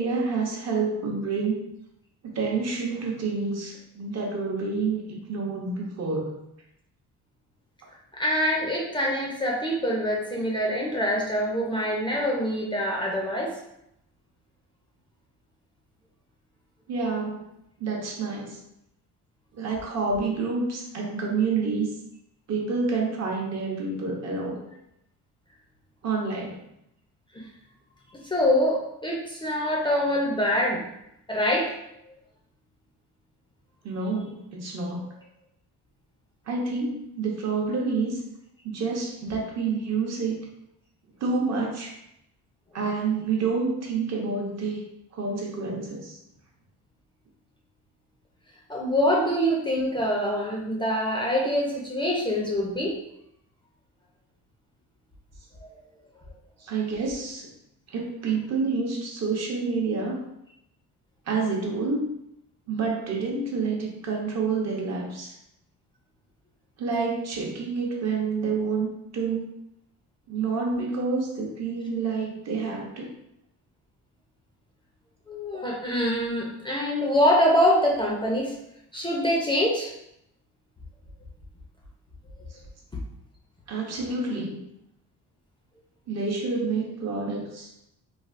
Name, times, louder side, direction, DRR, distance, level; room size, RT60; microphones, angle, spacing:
voice 1, 0.0-1.7 2.2-6.4 16.9-17.4 17.8-18.6 19.5-21.9 22.5-24.6 26.0-26.6 33.8-35.0 36.5-38.2 38.6-40.4 41.2-42.0 42.7-44.8 45.1-46.2 56.6-57.5 57.9-60.2 61.3-62.1 62.7-65.4 66.8-69.5 70.3-73.1 82.5-82.6 83.7-84.6 86.1-87.7, right 4 dB, 50° right, 0 dB, 0.7 m, -28 dB
voice 2, 8.2-13.5 28.2-30.8 31.3-31.7 48.7-53.0 75.3-78.5 78.9-79.9 82.9-83.0, equal, 15° left, -3 dB, 0.4 m, -24 dB
3.3 x 2.4 x 2.4 m, 0.79 s
cardioid pair, 125°, 34 cm